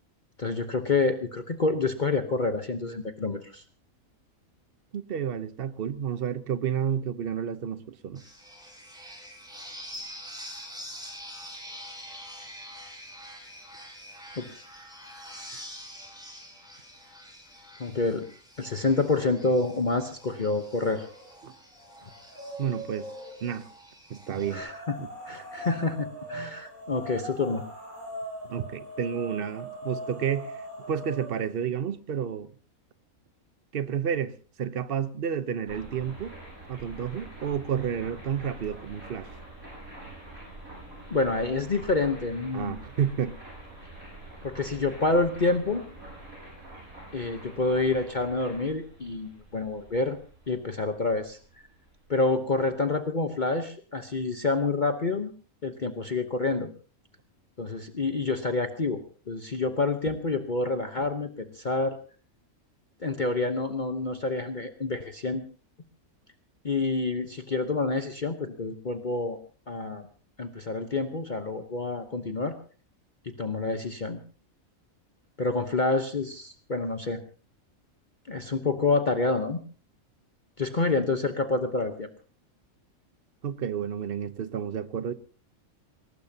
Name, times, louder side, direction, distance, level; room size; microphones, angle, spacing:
voice 1, 0.4-3.6 14.4-14.5 17.8-18.3 18.6-21.1 24.5-25.0 25.3-27.6 41.1-42.7 44.4-45.8 47.1-50.2 50.5-51.4 52.1-55.3 55.6-56.7 57.6-61.9 63.0-65.4 66.6-69.4 69.7-70.1 70.4-72.5 73.2-74.2 75.4-77.2 78.3-79.6 80.6-82.1, left 3 dB, 35° left, 1.0 m, -28 dB
voice 2, 4.9-8.2 21.4-21.5 22.6-23.1 23.4-23.7 24.1-24.6 25.0-25.1 28.4-32.5 33.7-36.3 36.7-39.3 42.5-43.4 83.4-85.1, right 8 dB, 45° right, 0.9 m, -31 dB
sound 1, 8.1-24.6, equal, 5° right, 5.3 m, -45 dB
sound 2, 20.8-21.4 21.7-23.6 24.3-31.5, equal, 90° right, 7.6 m, -41 dB
sound 3, 35.7-52.6, right 2 dB, 70° right, 8.7 m, -46 dB
20.5 x 19.0 x 2.8 m
omnidirectional pair, 1.5 m